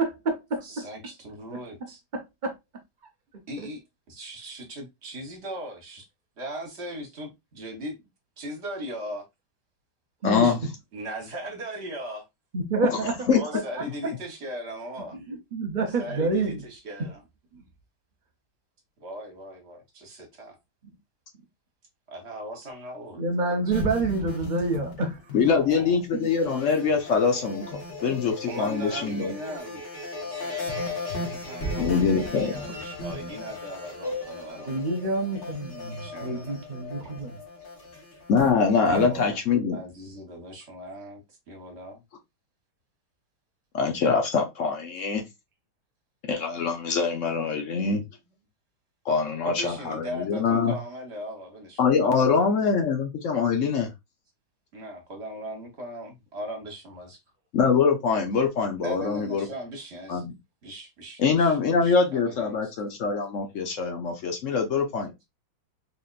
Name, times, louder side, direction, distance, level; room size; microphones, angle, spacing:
voice 1, 0.0-0.9 2.1-2.5 3.6-3.7 10.2-10.5 12.5-13.1 15.3-16.6 17.0-17.1 23.2-25.2 26.2-26.3 34.7-37.4, right 3 dB, 85° right, 0.4 m, -28 dB
voice 2, 0.6-2.0 3.5-3.8 4.1-6.0 6.4-8.0 8.4-9.2 10.4-10.5 10.9-12.2 13.2-15.2 16.0-17.2 19.0-20.6 22.1-23.2 25.4-25.9 26.8-27.0 28.5-29.8 30.2-34.8 36.0-36.6 38.9-39.4 39.7-41.2 41.5-42.0 49.4-52.6 54.7-57.2 58.8-60.2 60.6-62.8, equal, 40° right, 1.2 m, -38 dB
voice 3, 10.2-10.6 13.3-13.4 25.3-27.6 28.0-29.3 31.8-32.5 38.3-39.8 43.7-45.3 46.3-48.0 49.1-50.8 51.8-53.9 57.5-59.5 60.1-60.3 61.2-65.1, left 5 dB, 60° left, 0.8 m, -24 dB
sound 1, 23.7-39.3, left 1 dB, 35° left, 1.7 m, -36 dB
4.1 x 3.5 x 2.4 m
omnidirectional pair, 2.2 m